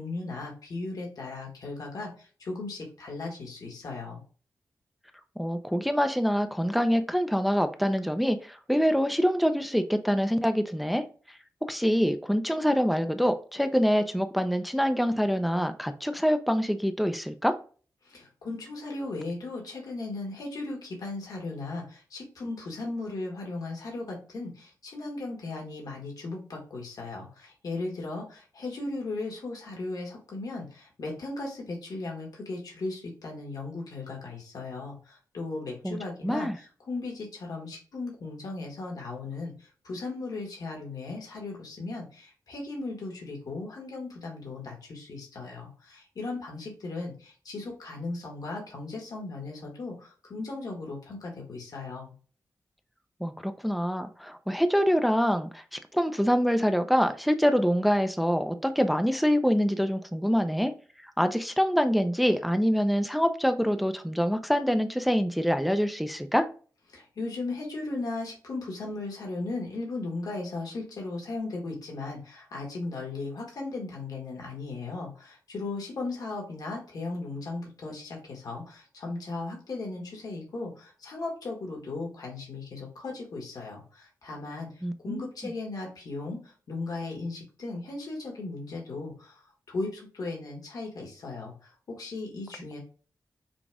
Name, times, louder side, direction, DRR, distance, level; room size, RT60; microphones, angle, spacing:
voice 1, 0.0-4.2 18.0-52.1 66.9-84.7 85.0-89.4 89.7-92.8, left 3 dB, 75° left, -1 dB, 1.7 m, -37 dB
voice 2, 5.4-11.0 11.7-17.5 35.8-36.0 36.2-36.5 53.2-60.7 61.2-66.5 84.8-85.3, equal, ahead, 8 dB, 0.5 m, -25 dB
6.0 x 2.5 x 3.5 m, 0.39 s
wide cardioid pair, 105°, 7 cm